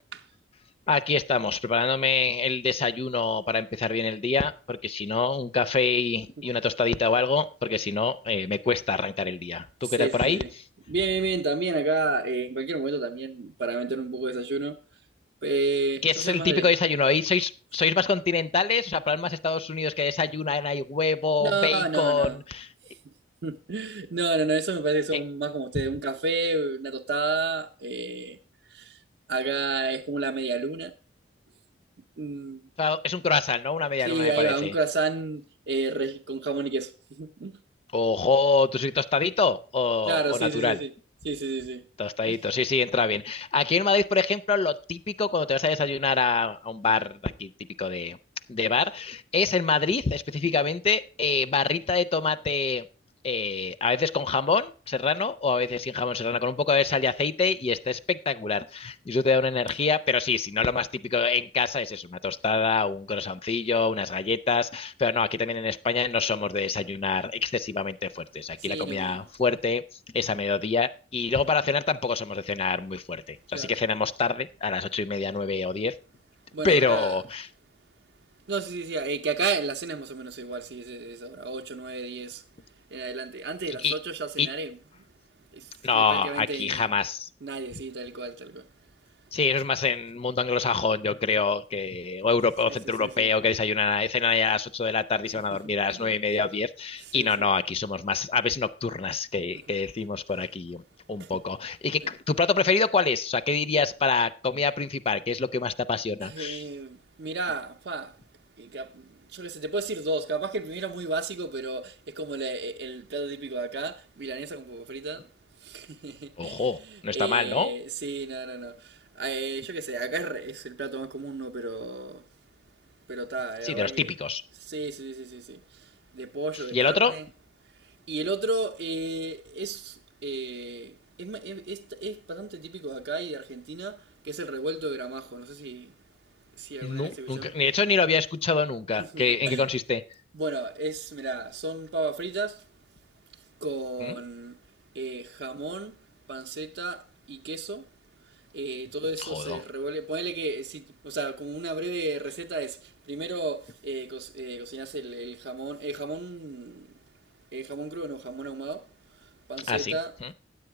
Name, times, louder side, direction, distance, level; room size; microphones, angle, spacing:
voice 1, 0.9-10.4 16.0-22.7 32.8-34.7 37.9-40.8 42.0-47.5 47.8-48.2 48.5-52.8 53.2-69.8 70.1-76.0 76.6-77.5 83.8-83.9 84.4-84.5 85.8-87.3 89.3-100.8 101.1-106.6 116.4-117.7 123.6-124.4 126.7-127.1 136.8-140.0 144.0-144.1 149.3-149.6 159.6-160.3, left 4 dB, 30° left, 0.4 m, -26 dB
voice 2, 9.8-10.5 10.9-14.8 15.4-16.7 21.4-22.4 22.9-23.0 23.4-28.4 28.7-29.0 29.3-30.9 32.2-32.7 34.0-37.6 40.1-40.9 41.2-41.9 42.3-42.4 68.6-69.3 73.5-73.8 76.5-77.2 78.5-82.4 82.9-85.0 85.5-86.9 87.4-88.7 92.7-93.3 95.6-96.1 97.0-97.5 99.5-99.6 101.2-101.3 102.0-102.1 106.2-108.2 108.6-115.3 115.6-122.2 123.1-124.1 124.5-127.2 127.8-135.9 136.6-137.5 139.0-139.7 140.3-142.6 143.6-144.6 144.9-146.0 146.3-147.9 148.2-156.9 157.5-158.9 159.2-160.1, right 3 dB, 65° right, 0.5 m, -32 dB
9.9 x 7.8 x 4.6 m
head